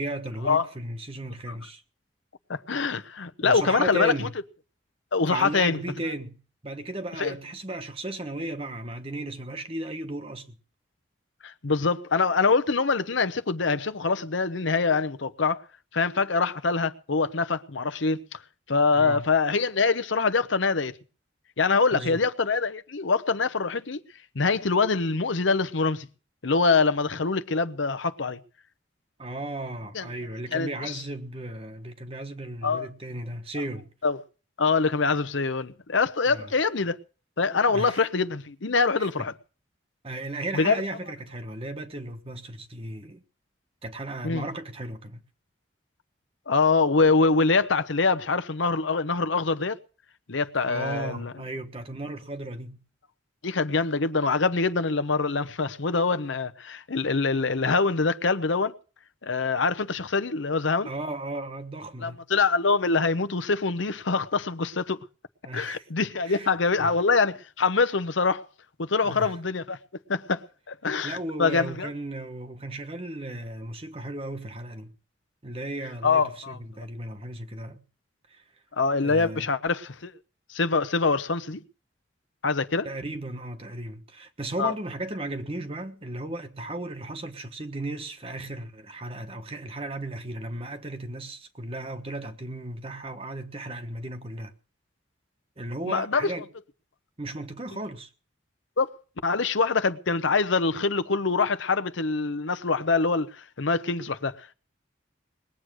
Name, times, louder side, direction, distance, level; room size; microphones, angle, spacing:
voice 1, 0.0-1.8 3.4-4.3 5.3-10.6 18.9-19.2 21.9-22.2 29.2-33.9 36.3-36.5 37.7-38.0 39.0-39.1 40.0-43.2 43.8-45.2 50.7-52.8 60.8-62.2 65.4-65.8 66.2-66.5 66.8-66.9 69.0-69.3 71.0-74.9 75.4-77.8 78.3-78.4 79.0-79.5 82.8-94.5 95.6-96.5 97.2-98.1, right 1 dB, 30° right, 1.2 m, -35 dB
voice 2, 2.5-4.3 5.1-5.8 7.2-7.3 11.4-15.6 15.9-18.4 18.7-20.9 21.6-24.0 24.3-26.1 26.4-28.4 29.9-30.1 30.5-31.0 32.6-32.9 34.0-34.2 34.6-37.0 37.4-39.3 40.5-40.8 44.2-44.4 46.5-49.8 50.3-51.3 53.4-58.7 59.2-60.9 62.0-65.0 65.5-68.4 68.8-69.8 70.1-71.9 76.0-76.6 78.8-80.1 80.5-81.6 82.4-82.9 84.6-84.7 95.9-96.3 98.8-98.9 99.2-104.5, left 4 dB, 80° left, 0.9 m, -24 dB
20.5 x 8.1 x 6.2 m
head